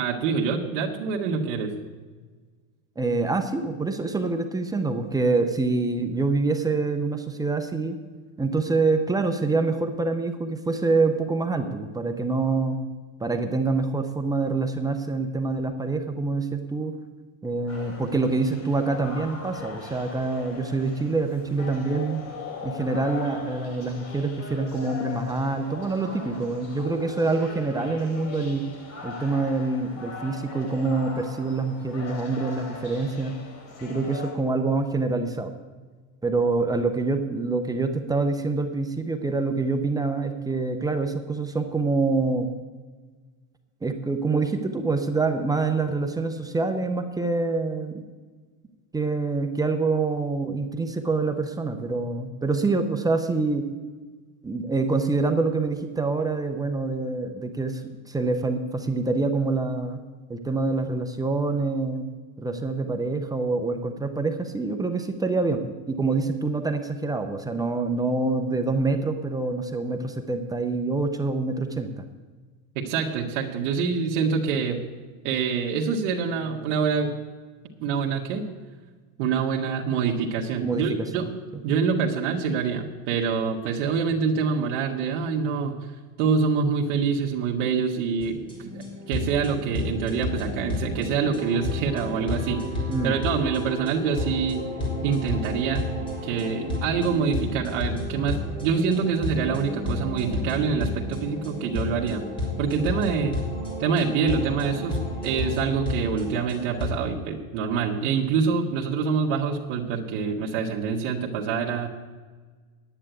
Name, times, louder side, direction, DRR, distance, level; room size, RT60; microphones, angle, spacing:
voice 1, 0.0-1.7 72.7-74.8 75.2-77.2 77.8-78.4 79.2-81.3 81.6-85.9 86.2-88.8 89.1-92.6 93.0-94.6 95.0-95.8 96.2-102.2 102.6-103.4 103.8-111.9, right 5 dB, 60° right, -1 dB, 1.6 m, -26 dB
voice 2, 3.0-8.0 8.4-12.8 13.2-17.0 17.4-22.2 22.6-28.7 29.0-33.3 33.8-35.5 36.2-42.5 43.8-48.0 48.9-53.7 54.4-60.0 60.3-62.1 62.4-65.6 65.9-72.1 80.6-81.3 81.5-81.6 92.9-93.1, right 3 dB, 10° right, 5 dB, 0.6 m, -26 dB
sound 1, 17.7-34.3, left 4 dB, 35° left, 3.4 m, -40 dB
sound 2, 88.2-106.8, left 1 dB, 10° left, 3.9 m, -31 dB
9.9 x 8.0 x 9.1 m, 1.4 s
supercardioid pair, 140°, 43 cm